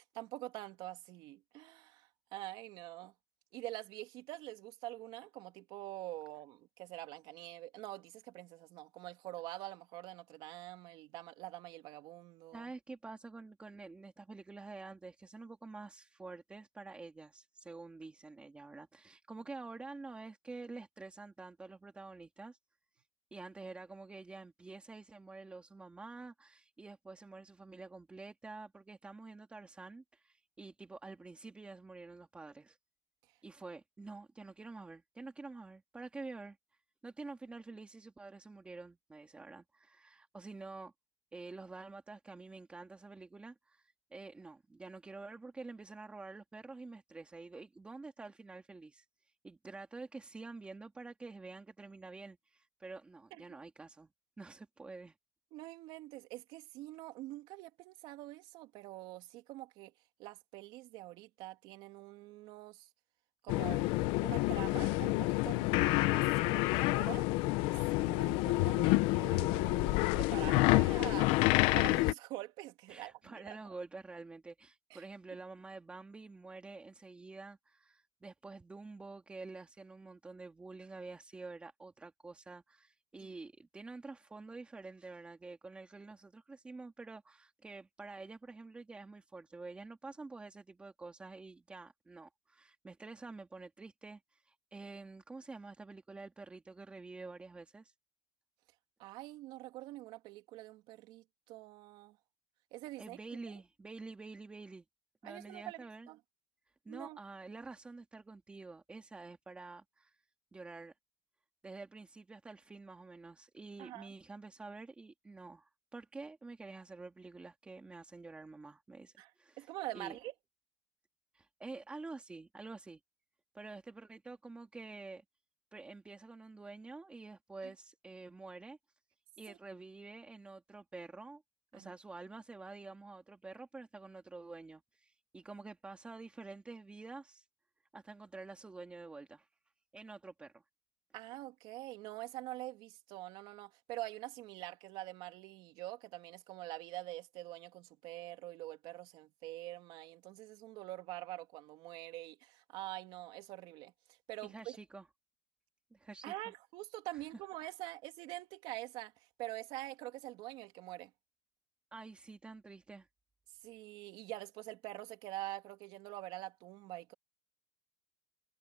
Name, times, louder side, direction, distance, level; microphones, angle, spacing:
voice 1, 0.0-3.1 3.5-12.7 53.3-53.6 55.5-59.9 60.2-62.9 63.4-67.3 67.6-71.4 71.7-73.6 74.9-75.0 83.2-83.3 99.0-102.2 102.7-103.2 105.2-106.2 106.9-107.2 113.8-114.1 119.2-119.3 119.6-120.3 127.6-127.7 129.5-129.6 131.7-131.9 141.1-154.5 156.2-161.1 163.6-167.1, right 17 dB, 55° right, 2.9 m, -45 dB
voice 2, 12.5-22.6 22.9-23.1 23.3-32.8 33.4-36.6 37.0-40.9 41.3-54.1 54.4-55.1 72.9-97.9 103.0-104.8 105.2-106.1 106.8-110.2 110.5-110.9 111.6-120.2 121.3-123.0 123.5-125.2 125.7-128.8 129.4-131.4 131.7-137.5 137.9-139.5 139.9-140.6 154.4-155.1 155.9-156.5 157.1-157.2 157.6-157.7 161.9-163.1, right 3 dB, 10° right, 2.6 m, -49 dB
sound 1, 63.5-72.1, left 21 dB, 65° left, 0.8 m, -29 dB
cardioid pair, 155°, 10 cm